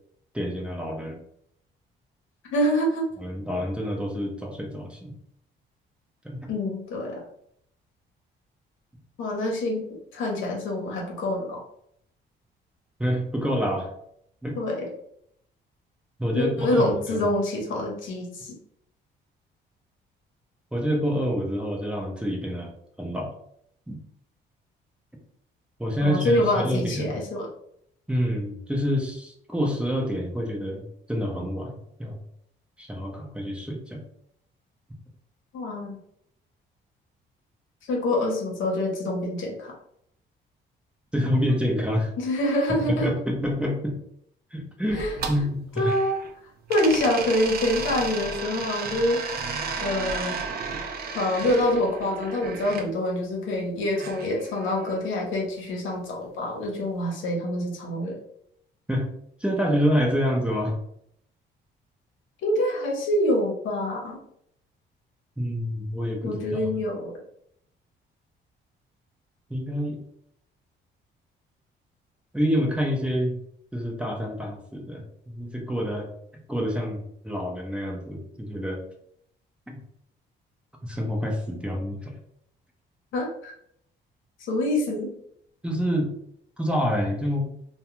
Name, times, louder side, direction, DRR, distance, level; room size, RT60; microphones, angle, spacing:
voice 1, 0.3-1.2 3.2-5.1 6.2-6.5 13.0-13.9 14.4-14.6 16.2-16.8 17.1-17.3 20.7-22.7 23.0-23.3 23.9-24.0 25.8-27.2 28.1-31.7 32.0-32.2 32.8-34.0 41.1-42.1 42.7-44.0 44.5-45.0 45.3-45.9 58.9-59.1 59.4-60.8 65.4-66.7 69.5-70.0 72.3-73.4 73.7-76.1 76.5-78.8 79.7-79.8 80.8-82.1 85.6-86.1 86.6-87.5, equal, 5° right, 0 dB, 0.6 m, -27 dB
voice 2, 2.5-3.1 6.5-7.2 9.2-9.8 10.1-11.6 14.6-14.9 16.3-18.5 26.0-27.5 35.5-36.0 37.9-39.7 42.2-43.1 44.9-45.1 45.8-46.2 46.7-49.2 49.8-50.4 51.1-58.2 62.4-64.2 66.2-67.1 83.1-83.5 84.4-85.1, left 1 dB, 80° left, 0 dB, 0.8 m, -26 dB
sound 1, 44.9-46.3 46.7-52.9 53.9-55.1, right 5 dB, 50° right, 0.4 m, -33 dB
2.3 x 2.2 x 2.9 m, 0.70 s
cardioid pair, 90°, 20 cm